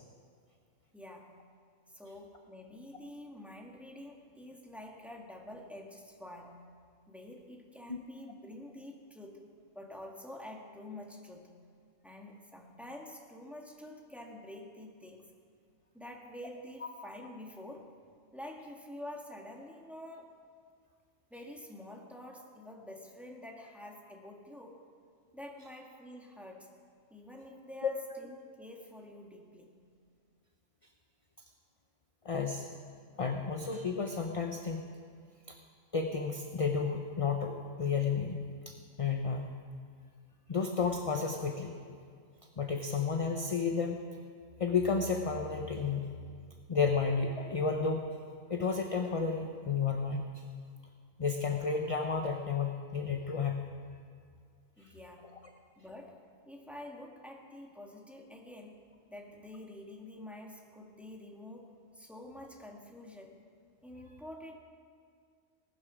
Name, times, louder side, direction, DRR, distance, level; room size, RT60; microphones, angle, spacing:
voice 1, 0.9-1.4 1.9-6.6 7.1-9.4 9.7-11.6 12.0-15.3 15.9-18.0 18.3-20.4 21.3-24.8 25.3-26.7 27.1-29.8 54.8-55.4 55.8-58.8 59.1-63.4 63.8-64.5, left 1 dB, ahead, 0 dB, 1.5 m, -48 dB
voice 2, 32.2-32.7 33.2-34.9 35.5-35.6 35.9-39.6 40.5-42.0 42.6-44.0 44.6-46.1 46.7-48.1 48.5-50.4 51.2-53.6 54.8-54.9, left 5 dB, 35° left, 4 dB, 0.6 m, -32 dB
18.5 x 12.5 x 5.0 m, 2.2 s
omnidirectional pair, 1.4 m